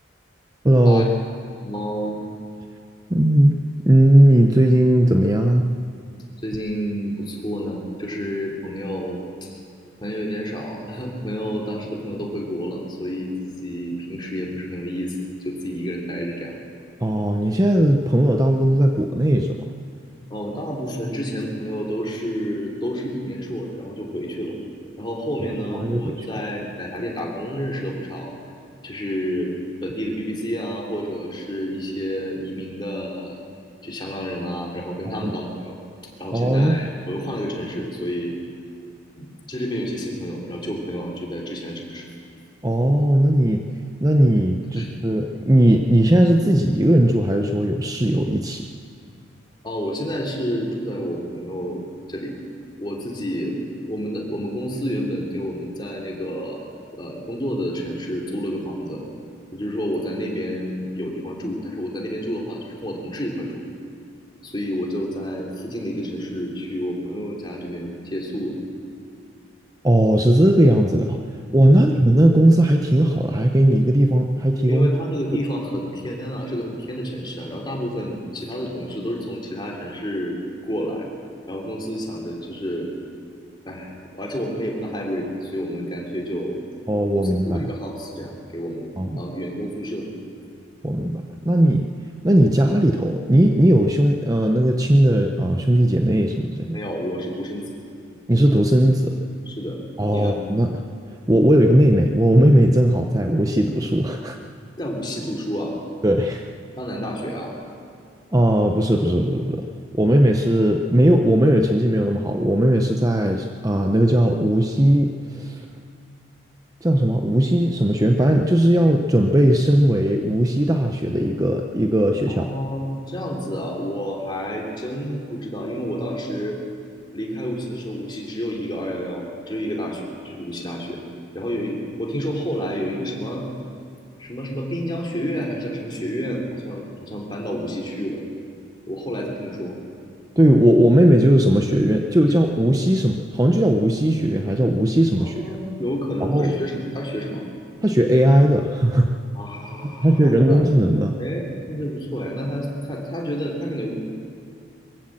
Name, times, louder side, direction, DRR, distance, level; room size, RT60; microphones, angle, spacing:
voice 1, 0.6-1.1 3.1-3.6 3.9-5.8 17.0-19.6 25.8-26.3 35.2-35.3 36.3-36.8 42.6-43.6 44.0-48.7 69.8-71.2 71.5-74.9 86.9-87.6 89.0-89.2 90.8-91.9 92.2-96.7 98.3-99.1 100.0-100.7 101.3-104.4 106.0-106.5 108.3-109.6 109.9-115.6 116.8-122.5 140.4-145.3 146.2-146.5 147.8-149.1 150.0-151.1, right 1 dB, 15° right, 3 dB, 0.7 m, -17 dB
voice 2, 1.6-2.2 6.4-9.2 9.5-9.6 10.0-16.5 20.3-24.6 25.0-28.3 28.8-29.5 29.8-33.3 33.8-35.7 36.2-38.3 39.2-42.0 44.4-44.5 44.8-44.9 49.6-52.4 52.8-56.6 56.9-59.0 59.5-63.6 64.4-68.6 71.7-71.9 74.7-80.4 80.6-81.1 81.5-82.9 83.6-86.6 87.1-90.1 96.7-97.8 99.5-99.8 100.1-100.4 104.8-105.8 106.8-107.5 122.3-126.6 127.1-131.0 131.3-133.5 134.2-138.2 138.9-139.8 142.3-142.4 145.2-147.4 149.3-150.6 151.2-153.9, equal, 20° left, -1 dB, 3.1 m, -29 dB
23.0 x 15.0 x 7.7 m, 2.4 s
head